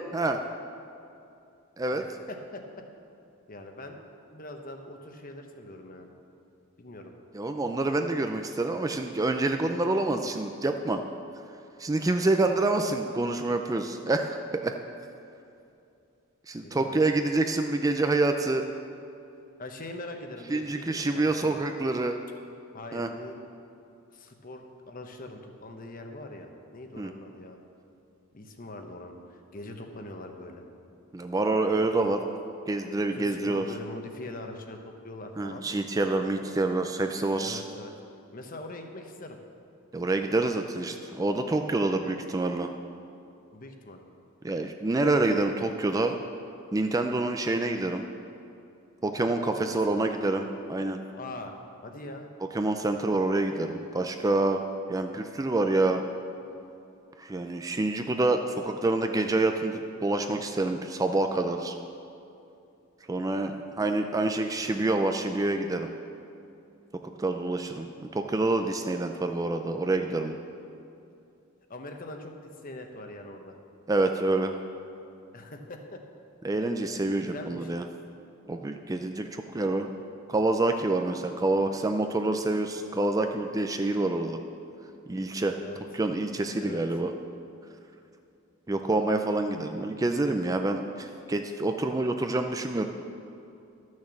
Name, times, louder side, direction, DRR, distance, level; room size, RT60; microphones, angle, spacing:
voice 1, 1.9-2.6 3.5-4.0 4.3-6.1 6.8-7.1 16.6-16.9 19.6-20.8 21.1-21.6 22.7-23.4 24.1-27.6 28.3-30.6 31.9-32.1 33.1-35.6 37.4-37.9 38.3-39.4 43.5-44.0 49.5-50.1 51.2-51.6 51.8-52.3 71.7-73.6 75.3-76.0 77.1-77.7 85.6-85.8 86.6-86.8, left 2 dB, 40° left, 4 dB, 1.0 m, -42 dB
voice 2, 7.3-11.0 11.8-14.7 16.5-18.6 20.5-22.2 22.9-23.1 27.0-27.1 31.1-32.2 32.7-33.6 35.4-37.6 39.9-42.7 44.4-46.2 46.7-48.0 49.0-50.4 50.7-51.0 52.5-54.6 54.9-56.0 57.2-61.7 63.1-65.9 67.2-70.3 73.9-74.5 76.4-77.8 78.5-79.9 80.3-84.4 85.1-85.5 85.9-87.1 88.7-92.9, right 2 dB, 15° right, 6 dB, 0.4 m, -27 dB
12.5 x 6.4 x 7.1 m, 2.7 s
head